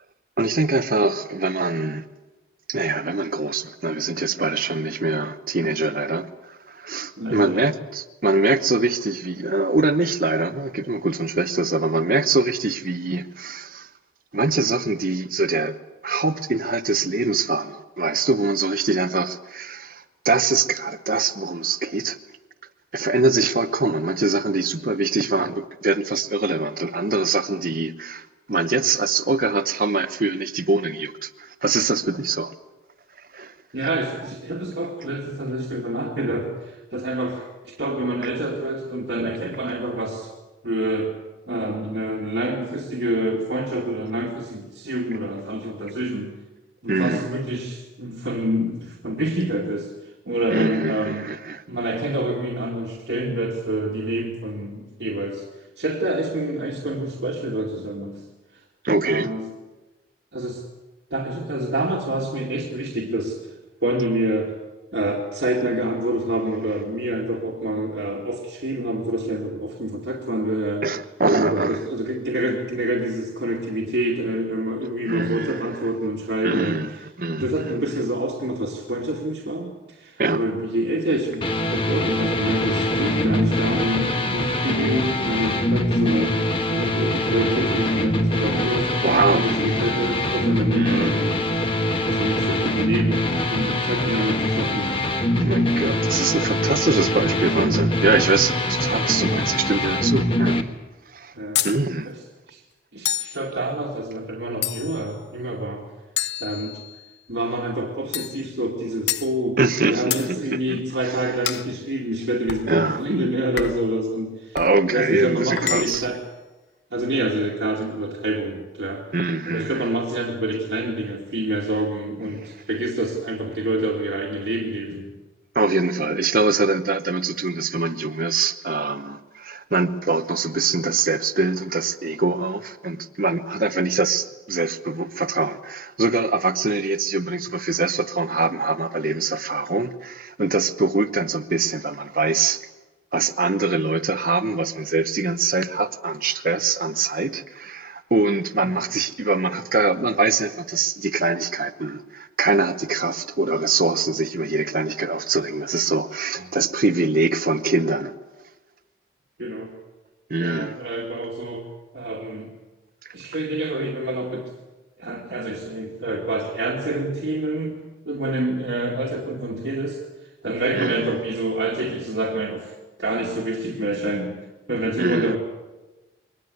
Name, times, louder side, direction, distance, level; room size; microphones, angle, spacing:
voice 1, 0.4-2.0 2.7-13.9 14.3-15.8 16.0-22.2 22.9-32.5 33.3-33.5 46.9-47.3 50.5-51.6 58.8-59.3 70.8-71.8 75.1-75.8 76.4-77.7 80.2-80.4 89.0-89.6 90.7-91.2 95.4-100.6 101.1-101.3 101.6-102.1 109.6-110.8 112.7-113.0 114.5-116.1 119.1-119.8 125.5-142.6 143.1-158.1 160.3-160.8 170.7-171.1 175.0-175.4, right 3 dB, 50° right, 1.0 m, -23 dB
voice 2, 7.2-7.6 33.7-40.3 40.6-41.1 41.5-46.3 46.8-49.9 50.3-51.2 51.7-55.4 55.8-58.2 59.0-59.5 60.3-60.6 61.1-63.4 63.8-64.5 64.9-70.9 71.3-77.0 77.4-81.4 81.7-86.4 86.7-91.5 92.1-94.9 101.3-101.6 102.0-102.2 102.5-102.6 102.9-105.8 106.4-106.8 107.3-109.6 109.8-114.6 114.9-116.2 116.9-119.0 119.4-125.1 148.6-148.7 159.4-159.7 160.4-161.7 161.9-162.5 163.1-164.5 165.0-167.8 168.0-170.0 170.4-174.3 174.7-175.4, right 1 dB, 85° right, 2.5 m, -27 dB
sound 1, 81.4-100.6, left 1 dB, 30° left, 1.6 m, -23 dB
sound 2, 101.6-101.8 103.1-103.4 104.6-105.1 106.2-107.1 108.1-108.4 109.1-109.3 110.1-110.3 111.5-111.7 112.5-112.7 113.6-113.9 114.6-114.8 115.6-116.2, left 11 dB, 75° left, 0.7 m, -28 dB
22.5 x 19.0 x 8.0 m
head